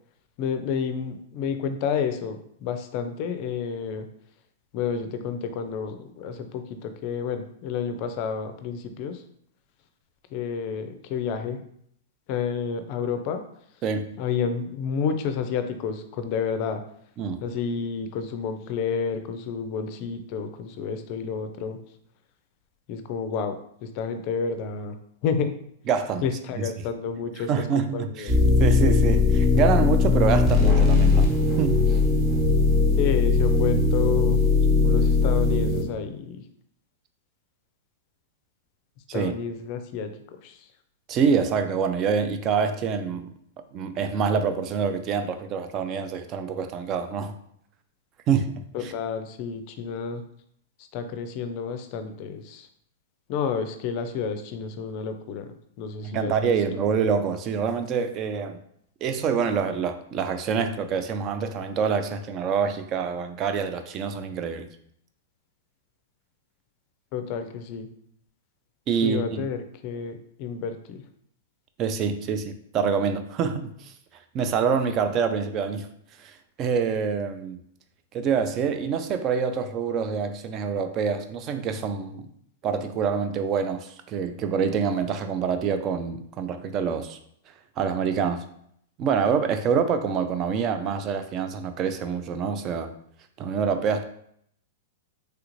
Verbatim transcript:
Me, me di, me di cuenta de eso bastante. eh, bueno, yo te conté cuando hace poquito que, bueno, el año pasado a principios, que, que viajé eh, a Europa, Sí. habían muchos asiáticos con de verdad, Mm. así con su Moncler, con su bolsito, con su esto y lo otro. Y es como, wow, esta gente de verdad le Gastan. está Sí, sí. gastando mucho a estas compañías. Sí, sí, sí. Ganan mucho, pero gastan mucho también, ¿no? Eh, se han vuelto unos estadounidenses ahí, Sí. estadounidenses asiáticos. Sí, exacto. Bueno, y, hoy- y cada vez tienen, es más la proporción de lo que tienen respecto a los estadounidenses que están un poco estancados, ¿no? Total, sí, China está creciendo bastante. es- No, es que las ciudades chinas son una locura. No sé Me si has encantaría ir, me visto. vuelve loco. Sí, realmente eh, eso y bueno, los- los- las acciones, lo que decíamos antes, también todas las acciones tecnológicas, bancarias de los chinos son increíbles. Total que sí. Sí, va a Y tener que invertir. eh, sí, sí, sí, te recomiendo. Me salvaron mi cartera a principio de año. Eh, ¿qué te iba a decir? Y no sé por ahí otros rubros de acciones europeas. No sé en qué son particularmente buenos, que, que por ahí tengan ventaja comparativa con, con respecto a los, a los americanos. Bueno, Europa- es que Europa como economía, más allá de las finanzas, no crece mucho, ¿no? O sea, la Unión Europea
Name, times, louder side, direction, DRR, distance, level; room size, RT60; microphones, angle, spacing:
voice 1, 0.4-4.1 4.7-9.2 10.3-11.6 12.3-13.4 14.2-16.8 17.4-21.8 22.9-25.0 25.2-25.5 26.2-28.4 33.0-34.4 34.8-36.4 39.1-40.1 40.4-40.7 48.7-50.2 50.9-52.7 53.3-56.6 67.1-67.9 69.0-71.0, left 6 dB, 45° left, 8 dB, 0.4 m, -30 dB
voice 2, 25.9-26.2 26.6-26.7 27.5-28.3 28.6-31.3 31.6-32.0 39.1-39.3 41.1-43.3 43.7-47.3 48.3-48.9 56.0-58.6 59.0-64.7 68.9-69.5 71.8-73.9 74.3-75.9 76.2-77.6 78.1-82.3 82.6-87.2 87.8-88.4 89.0-92.9 93.4-94.0, right 6 dB, 35° right, 9 dB, 0.3 m, -26 dB
sound 1, 28.3-35.8, left 4 dB, 5° right, 1.0 m, -19 dB
3.2 x 2.4 x 3.0 m, 0.69 s
hypercardioid pair, 125°, 0 cm